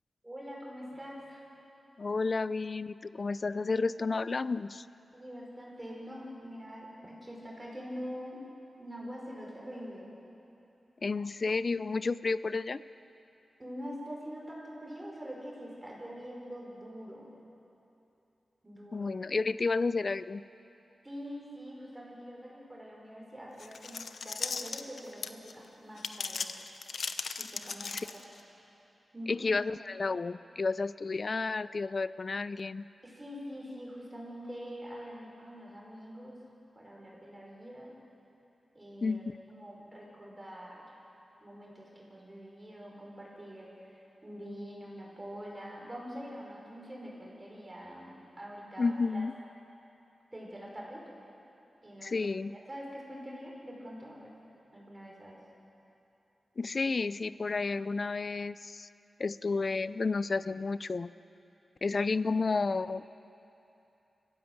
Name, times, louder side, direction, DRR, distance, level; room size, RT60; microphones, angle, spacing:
voice 1, 0.2-1.4 5.1-8.4 8.8-10.1 13.6-17.3 18.6-19.1 21.0-26.5 27.4-28.2 29.1-29.5 33.0-36.4 36.7-37.9 38.7-39.3 39.5-40.8 41.4-49.3 50.3-51.0 51.8-54.3 54.7-55.4, equal, 20° right, -3 dB, 5.6 m, -44 dB
voice 2, 2.0-4.8 11.0-12.8 18.9-20.4 27.9-28.0 29.3-32.8 39.0-39.4 48.8-49.3 52.0-52.6 56.6-58.9 59.2-61.1 61.8-63.0, left 4 dB, 50° left, 16 dB, 0.5 m, -31 dB
sound 1, 23.6-25.5 26.0-28.4, left 5 dB, 75° left, 0.9 m, -37 dB
25.5 x 15.5 x 8.1 m, 2.9 s
wide cardioid pair, 80°, 0 cm